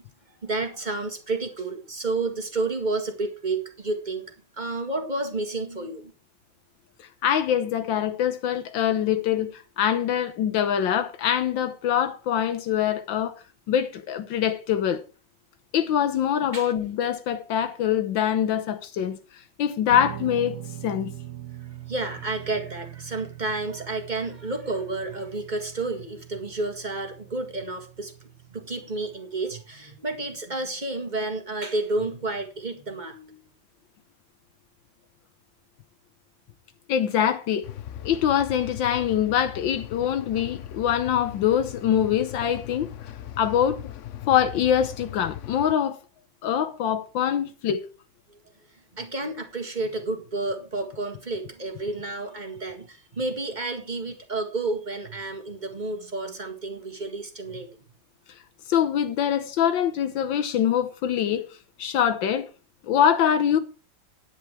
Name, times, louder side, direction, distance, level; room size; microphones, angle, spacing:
voice 1, 0.3-4.2 4.5-6.1 16.5-16.7 21.6-33.4 48.3-48.4 48.7-57.7, right 2 dB, 25° right, 1.9 m, -31 dB
voice 2, 7.0-13.3 13.7-15.0 15.7-20.6 20.8-21.1 36.9-37.7 38.0-42.9 43.4-43.8 44.3-46.0 46.4-47.8 58.7-61.5 61.8-62.5 62.8-63.6, left 9 dB, 85° left, 1.6 m, -24 dB
Guitar, 19.9-29.2, right 13 dB, 65° right, 1.3 m, -42 dB
sound 1, 37.6-45.7, left 11 dB, 70° left, 0.7 m, -39 dB
10.0 x 9.7 x 4.7 m
omnidirectional pair, 2.0 m